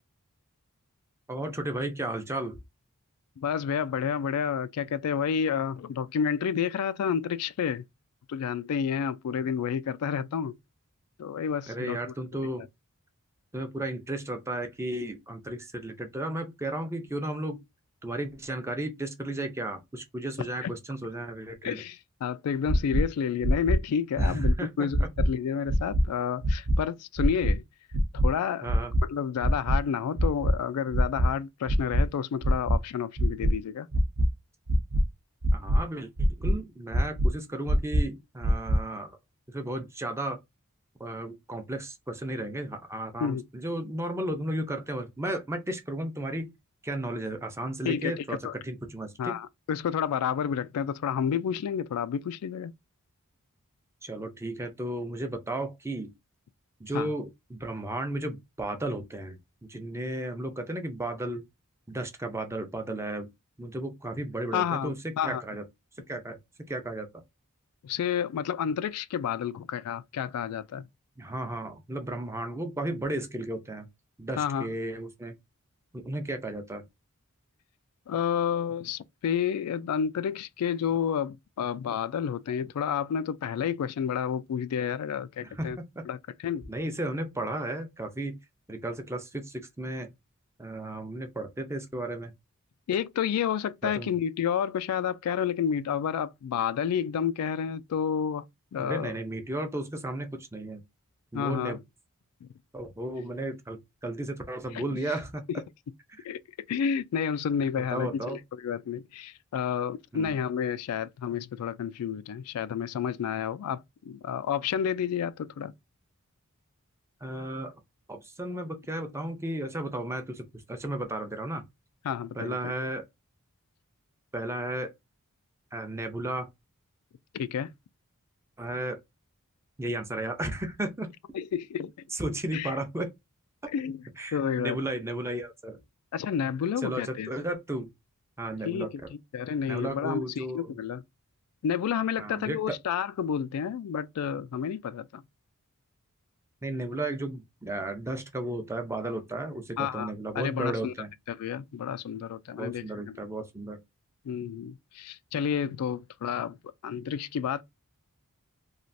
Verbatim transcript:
और छोटे भाई क्या हालचाल। बस भैया बढ़िया बढ़िया। क्या कहते हैं वही डॉक्यूमेंट्री देख रहा था अंतरिक्ष पे। तो जानते ही हैं पूरे दिन वही करता रहता हूँ। तो वही बस अरे यार तुम तो डॉक्यूमेंट्री देख रहा था। तुम्हें पूरा इंटरेस्ट रहता है कि अंतरिक्ष से रिलेटेड। तो यार मैं कह रहा हूँ कि क्यों ना हम लोग तुम्हारी जानकारी टेस्ट कर ली जाए, क्या कुछ क्विजेस हो जाए, क्वेश्चंस हो जाए रिलेटेड। आप तो एकदम सीरियस ले लिए। नहीं नहीं ठीक है, आप बिल्कुल क्विज कर लीजिए मेरे साथ। अ, पर सुनिए, थोड़ा हाँ। मतलब ज्यादा हार्ड ना हो। तो अगर ज्यादा हार्ड प्रश्न रहे तो उसमें थोड़ा ऑप्शन ऑप्शन भी दे दीजिएगा। हाँ बिल्कुल, मैं कोशिश करूंगा कि आ, इसमें बहुत ज्यादा कॉम्प्लेक्स क्वेश्चन नहीं रहेंगे। हाँ, आराम हम्म। से जो नॉर्मल लोग हम लोग जो करते हैं मैं मैं टेस्ट करूंगा कि तुम्हारी क्या नॉलेज है, आसान से ठीक है लेके ठीक है। थोड़ा सा तो कठिन पूछूंगा, हाँ, ठीक। तो इसको थोड़ा बराबर भी रखते हैं। तो थोड़ा हम भी पूछ लेंगे, थोड़ा आप भी पूछ लीजिएगा। चलो ठीक है, तो मुझे बताओ कि जो हाँ। ब्रह्मांड में जो बादल होते हैं जिन्हें हम लोग कहते हैं ना कि बादल, डस्ट का बादल बादल है, मतलब वो काफी बड़े बड़े हाँ होते हैं, हाँ तो उससे हाँ क्या कहा हाँ। जाता उसे क्या कहा उसे क्या कहा जाता उसे मतलब अंतरिक्ष के बादल को क्या क्या कहा जाता है? हाँ हाँ, मतलब ब्रह्मांड वो काफी बड़े स्केल के होते हैं, हाँ डस्ट हाँ। के उसमें उन्हें क्या कहा जाता है। अ, स्पे अंतरिक्ष के जो अ, अ, बादल होते हैं, थोड़ा आपने तो पहला ही क्वेश्चन बड़ा वो पूछ दिया यार। अ, क्या कहते हैं, बड़ा कठिन। नहीं, इसे हमने पढ़ा है काफी, मेरे ख्याल से क्लास फिफ्थ सिक्स में अ, हमने पढ़ते थे इसके बारे में। एक तो ये हो सकता क्या है कि तुम मीटियोर को शायद आप कह रहे हो, लेकिन मीट अगर आप बादल ही एकदम कह रहे हैं तो अरे नहीं नहीं, आ, मीटियोर तो उसके सामने कुछ नहीं है। हाँ वो ने हाँ। वो मैंने गल- गलती से थोड़ा सा बोल दिया। नहीं, हम सुन नहीं पाए, बताओ हालांकि बताओ। चलिए कोई बात नहीं। अ, नहीं, हम्म हमें शायद हम इस पे थोड़ा कंफ्यूज हैं, शायद हमें समझ ना आया हो। आप ऑप्शन दे दीजिए या तो थोड़ा। ऑप्शन में ब- क्या बताऊं कि अच्छा बताओ, मैं तुझसे पूछता, अच्छा मैं बता रहा दे रहा हूँ ना। हाँ हाँ, बताइए पहला बताइए। है पहला है नेबुला ठीक है। है, यही आंसर है यार। सोच ही नहीं पा रहा हूँ मैं। कोई बात नेबुला नहीं। ही नेबुला ही आंसर है। अच्छा, नेबुला को चलो अच्छा, कहते हैं? तो अच्छा तू, हाँ नेबुला ठीक है का, ठीक है। अरे नहीं, ये नेबुला बड़ा हमें को जो, सीखने को मिला। नेबुला हमें लगता हाँ था कि मुझे वो ट, स्टार को बोलते हैं, बट हमें नहीं पता था। नहीं नेबुला एक जो डस्ट का वो होता है, बादल होता है, उसे हाँ कहते हैं हाँ। नेबुला, अरे बहुत बड़े बड़ा बड़े सुंदर होते हैं। दिखता है भैया, बड़ा सुंदर होता है, मैंने बहुत सुंदर देखा है दिखता है, अभी। बहुत सुंदर। हम्म हम्म। चलिए, तो थोड़ा अब अंतरिक्ष की बात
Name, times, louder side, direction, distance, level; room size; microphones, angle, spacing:
voice 1, 1.3-2.6 11.7-12.7 13.5-17.6 18.0-21.8 24.2-24.7 28.6-28.9 35.5-36.1 36.4-39.2 39.5-40.4 41.0-46.5 46.8-48.4 48.6-49.4 54.0-56.1 56.8-59.4 59.7-61.4 61.9-63.3 63.6-65.6 66.1-66.4 66.7-67.1 71.2-73.9 74.2-75.3 75.9-76.8 85.4-86.0 86.7-88.4 88.7-90.1 90.6-92.3 93.8-94.1 98.8-100.8 101.3-101.8 102.7-105.4 107.9-108.4 110.1-110.4 117.2-117.8 118.1-121.6 122.3-123.0 124.3-124.9 125.7-126.5 128.6-129.0 129.8-131.1 132.1-133.1 134.2-135.8 136.8-137.9 138.4-138.9 139.7-140.8 142.2-142.6 146.6-151.1 152.6-153.8, right 1 dB, 10° right, 0.5 m, -34 dB
voice 2, 3.4-7.8 8.3-10.6 11.2-12.1 20.6-20.7 21.6-27.6 27.9-28.7 29.0-33.9 43.2-43.4 47.8-48.5 49.2-52.7 56.9-57.1 64.5-65.4 67.8-70.8 74.4-74.7 78.1-85.8 86.1-86.7 92.9-98.5 98.7-99.2 101.3-101.8 102.4-102.5 104.7-105.0 106.2-106.4 106.7-115.7 122.0-122.7 127.3-127.7 131.3-131.9 132.5-132.8 133.7-134.0 134.3-134.8 136.1-137.3 138.6-139.0 139.3-141.0 141.6-145.2 149.8-150.9 151.3-153.2 154.2-156.6 156.8-157.6, left 8 dB, 75° left, 0.3 m, -30 dB
sound 1, 22.7-23.0 23.4-23.8 24.2-24.5 24.9-25.3 25.7-26.0 26.4-26.8 27.2-27.5 27.9-28.3 28.7-29.0 29.4-29.8 30.2-30.5 30.9-31.3 31.7-32.0 32.4-32.8 33.2-33.5 33.9-34.3 34.7-35.0 35.4-35.8 36.2-36.5 36.9-37.3 37.7-38.0 38.4-38.8, equal, 50° right, 0.7 m, -23 dB
3.2 x 2.4 x 2.5 m
head